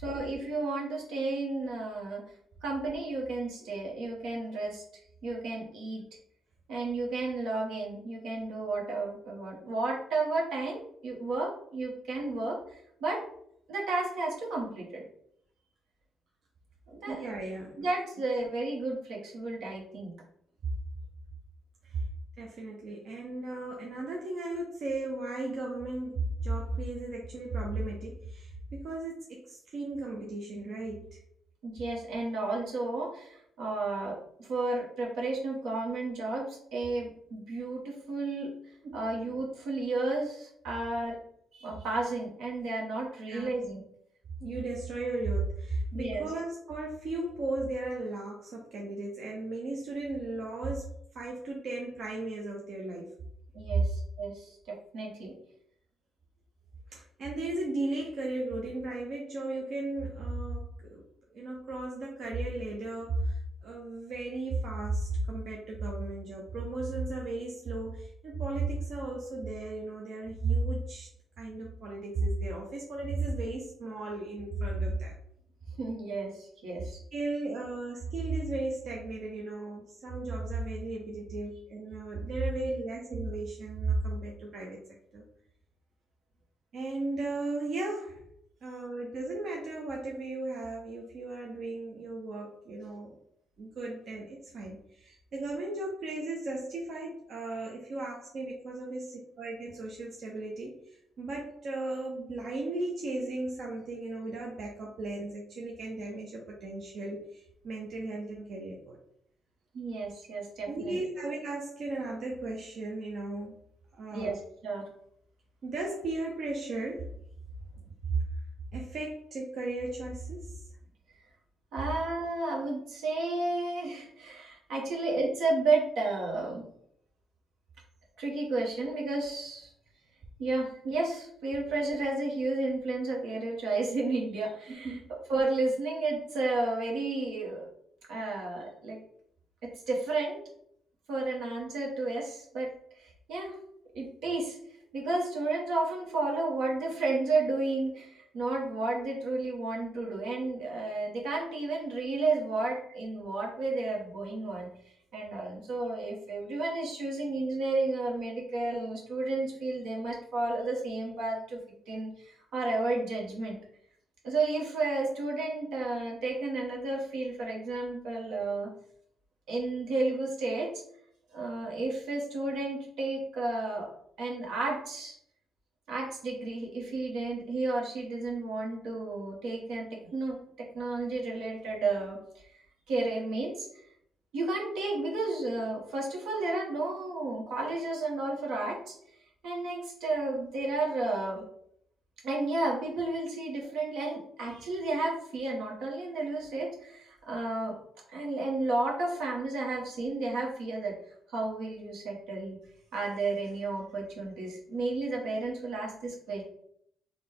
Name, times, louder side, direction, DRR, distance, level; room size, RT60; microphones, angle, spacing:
voice 1, 0.0-2.2 2.6-4.8 5.2-6.0 6.7-13.2 13.7-15.0 16.9-17.2 17.8-20.1 31.6-38.5 38.9-41.2 41.5-43.8 45.9-46.3 53.5-55.3 75.8-77.0 109.7-111.0 114.1-114.8 121.7-126.6 128.2-129.7 130.4-135.0 135.3-137.7 138.1-139.0 139.6-140.4 141.1-143.5 143.9-144.6 144.9-154.7 155.1-163.6 164.2-168.7 169.5-170.7 171.3-173.9 174.2-175.2 175.9-182.2 182.4-182.6 182.9-183.9 184.3-189.0 189.4-191.4 192.2-197.8 198.1-200.9 201.3-202.6 202.9-206.4, right 2 dB, 85° right, -2 dB, 1.1 m, -32 dB
voice 2, 17.1-17.7 21.8-22.0 22.4-31.2 38.8-39.0 43.3-43.5 44.4-50.9 51.1-53.1 53.7-53.8 56.9-61.0 61.3-71.1 71.4-75.1 77.1-84.8 85.1-85.2 86.7-88.2 88.6-93.2 93.6-109.0 110.6-113.6 114.0-114.4 115.6-117.1 117.8-118.2 118.7-120.6 134.8-135.1, right 2 dB, 60° right, -1 dB, 0.6 m, -35 dB
3.9 x 2.2 x 3.4 m, 0.70 s
cardioid pair, 90°, 0 cm